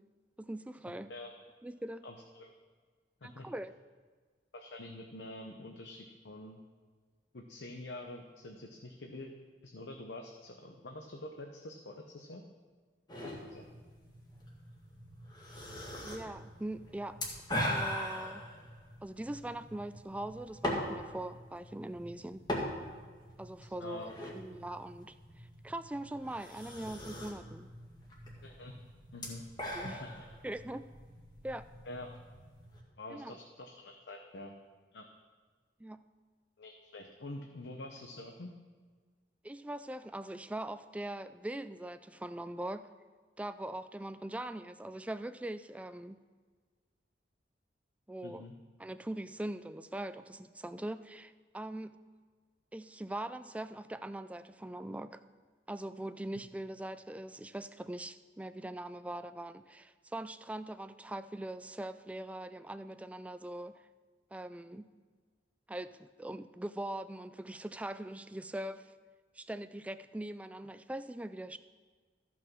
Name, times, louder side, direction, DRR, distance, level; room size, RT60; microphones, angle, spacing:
voice 1, 0.4-1.1 1.6-2.0 3.2-3.7 16.0-17.2 17.7-18.4 19.0-22.4 23.4-27.7 29.7-30.0 30.4-30.8 31.4-31.6 33.1-33.4 35.8-36.0 39.4-42.9 43.4-46.2 48.1-48.5 48.8-52.0 52.7-55.2 55.7-63.8 64.3-64.9 65.7-68.9 69.3-71.6, right 1 dB, 10° right, 12 dB, 0.3 m, -41 dB
voice 2, 2.0-2.5 3.2-3.5 4.5-6.6 7.3-9.3 9.6-12.4 13.2-13.6 23.8-24.1 28.4-28.7 29.1-29.4 29.7-30.3 31.8-32.1 33.0-34.5 34.9-35.0 36.6-38.5 48.2-48.5, left 2 dB, 80° left, 3 dB, 0.8 m, -46 dB
Coffee Slurping, 13.1-32.8, left 1 dB, 25° left, 1.9 m, -42 dB
13.5 x 6.0 x 6.0 m, 1.5 s
head